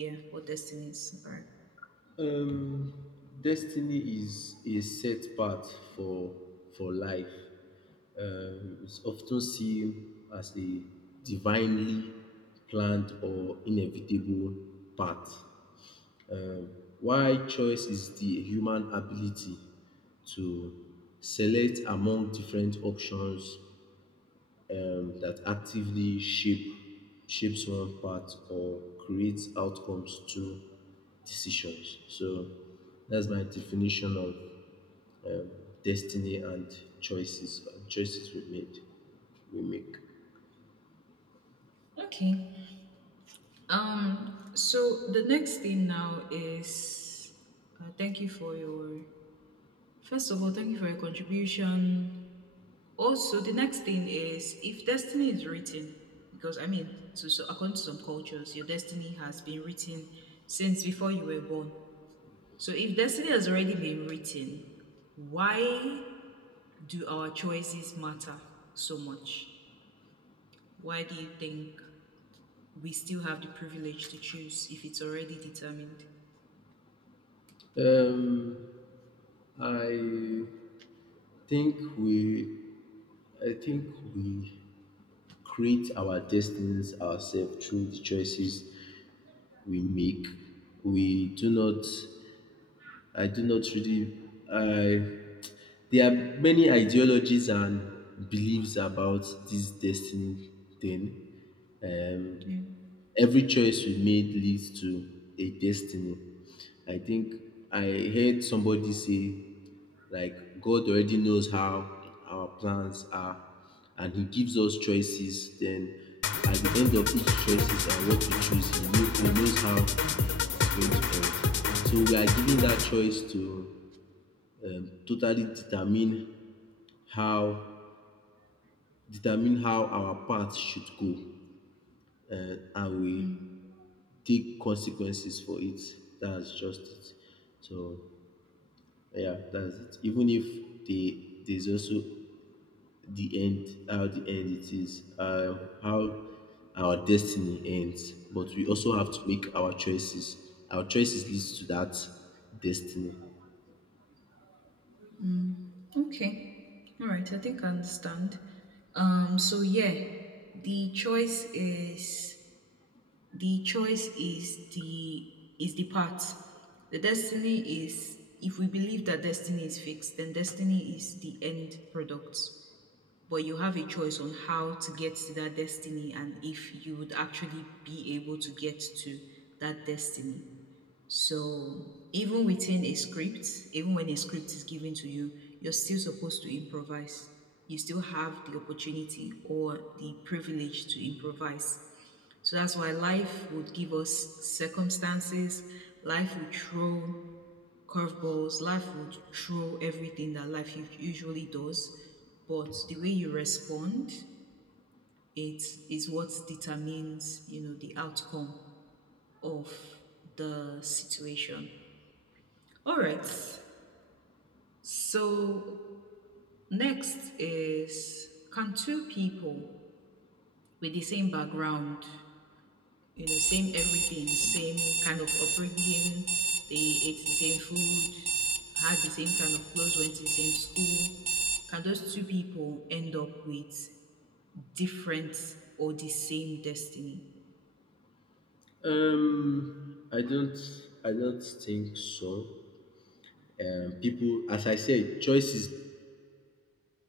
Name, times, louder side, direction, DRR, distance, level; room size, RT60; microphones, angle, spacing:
voice 1, 0.0-1.4 42.0-42.7 43.3-43.4 43.7-47.3 47.8-49.0 50.0-52.1 53.0-55.9 56.3-61.7 62.6-64.7 65.2-66.0 66.8-68.4 68.8-69.5 70.8-71.7 72.7-76.0 89.2-89.6 92.8-93.0 97.8-97.9 102.4-102.7 120.5-120.7 133.1-133.4 145.3-145.7 148.4-148.8 151.6-151.7 153.2-153.3 154.4-154.5 155.0-155.6 155.9-156.4 157.0-158.4 158.9-160.1 160.5-162.3 163.3-165.2 165.6-166.4 166.9-168.1 168.4-172.5 173.3-179.2 179.6-180.4 181.1-181.8 182.1-185.3 185.6-187.3 187.7-192.1 192.4-197.2 197.9-201.9 202.5-204.2 205.4-208.5 209.4-210.0 210.4-211.7 212.8-213.6 214.8-215.8 216.7-219.7 220.8-222.2 223.2-226.3 226.7-228.3 228.7-231.1 231.7-233.9 234.5-237.2 240.3-240.4, right 2 dB, 60° right, 5 dB, 1.5 m, -33 dB
voice 2, 2.2-2.9 3.4-6.3 6.8-7.3 8.2-10.0 10.3-10.8 11.2-12.1 12.7-14.5 15.0-15.4 15.8-15.9 16.3-16.7 17.0-19.6 20.3-20.7 21.2-23.6 24.7-26.7 27.3-28.2 28.5-30.6 31.3-32.5 33.1-34.4 35.2-35.5 35.8-37.6 37.9-38.7 39.5-39.8 77.8-78.6 79.6-80.5 81.5-82.5 83.4-84.5 85.5-89.0 89.7-90.3 90.8-92.1 93.1-94.1 94.5-95.1 95.9-97.8 98.2-100.4 100.8-101.1 101.8-102.4 103.1-105.1 105.4-106.2 106.6-107.3 107.7-109.3 110.1-110.3 110.6-111.9 112.3-113.4 114.0-115.9 116.5-119.9 120.6-121.3 121.8-123.7 124.6-126.2 127.1-127.6 129.1-131.2 132.3-133.2 134.3-135.9 136.2-136.8 137.0-137.1 137.7-138.0 139.1-140.5 140.9-141.2 141.5-142.1 143.1-143.6 143.9-146.2 146.7-150.3 150.7-152.1 152.6-153.1 238.8-239.7 240.1-242.5 243.6-245.7, left 2 dB, 25° left, 8 dB, 0.8 m, -30 dB
sound 1, 116.2-123.0, left 5 dB, 55° left, 1.0 m, -28 dB
Alarm, 223.2-231.6, right 4 dB, 30° right, 1.3 m, -29 dB
27.0 x 24.5 x 5.3 m, 2.3 s
head